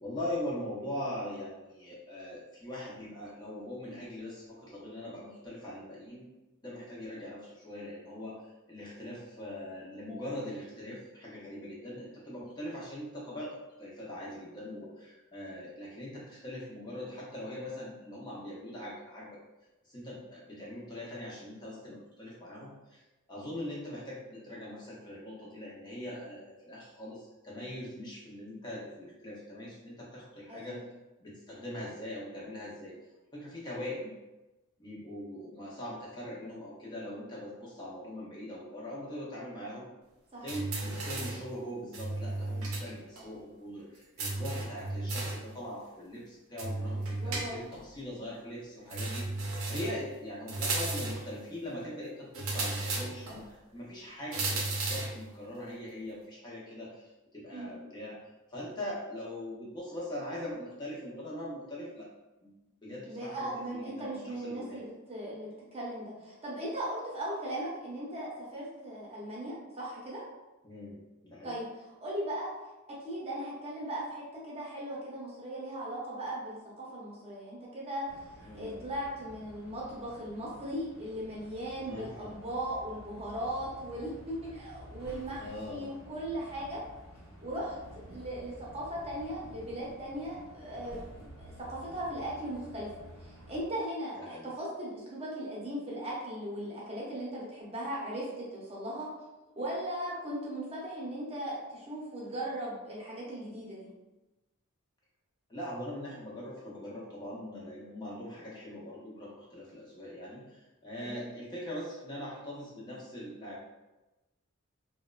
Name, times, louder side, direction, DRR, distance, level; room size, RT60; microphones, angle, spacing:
voice 1, 0.0-6.3 6.6-19.4 19.8-23.0 23.3-30.8 31.2-32.9 33.3-34.1 34.8-39.9 40.4-58.2 58.5-62.1 62.4-62.5 62.8-64.9 70.6-71.5 78.4-78.9 81.9-82.3 85.4-85.9 94.2-94.5 105.5-113.6, left 1 dB, 20° left, -6 dB, 0.5 m, -41 dB
voice 2, 30.5-30.8 40.3-40.4 47.2-47.7 57.5-57.7 63.1-70.2 71.4-72.5 72.9-78.1 78.5-86.8 87.4-92.9 93.2-99.1 99.6-103.9 111.0-111.3, right 1 dB, 30° right, -5 dB, 0.7 m, -38 dB
sound 1, 40.5-41.5 41.9-42.9 43.2-43.3 44.2-45.5 46.6-47.8 48.9-50.0 50.5-51.3 52.3-53.4 54.3-55.2, right 2 dB, 65° right, 0.5 m, -34 dB
sound 2, 78.0-93.6, equal, 80° left, 0.7 m, -51 dB
2.8 x 2.1 x 2.3 m, 1.0 s
head